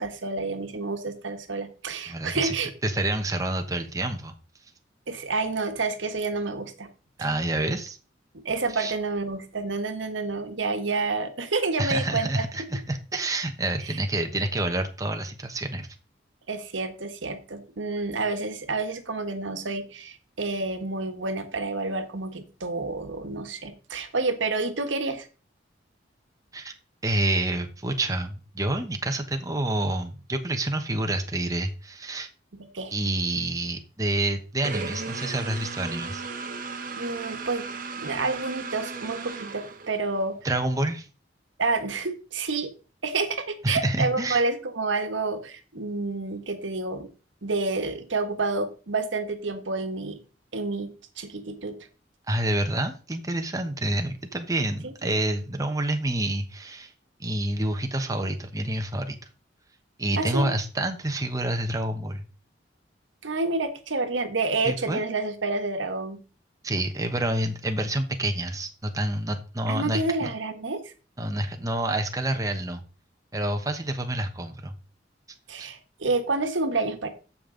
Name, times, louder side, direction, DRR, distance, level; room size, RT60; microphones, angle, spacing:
voice 1, 0.0-2.7 5.1-6.9 8.4-12.5 13.9-14.0 16.5-25.3 32.7-32.9 37.0-37.7 38.0-40.4 41.6-42.7 43.0-47.1 47.4-50.2 50.5-51.8 54.8-55.1 60.1-60.5 63.2-66.2 69.7-70.9 75.5-77.1, right 3 dB, 85° right, 8 dB, 1.3 m, -29 dB
voice 2, 2.1-2.5 2.8-4.3 7.2-8.0 8.7-8.9 11.8-15.9 26.5-26.7 27.0-32.3 32.9-36.2 40.4-41.1 43.6-44.4 52.3-56.9 57.2-59.2 60.0-62.2 64.6-65.0 66.6-70.3 71.2-72.8 73.3-74.7 75.6-75.7, right 1 dB, 20° right, 5 dB, 1.1 m, -28 dB
sound 1, 34.6-40.2, right 4 dB, 45° right, 1.3 m, -36 dB
14.5 x 5.3 x 3.9 m, 0.35 s
head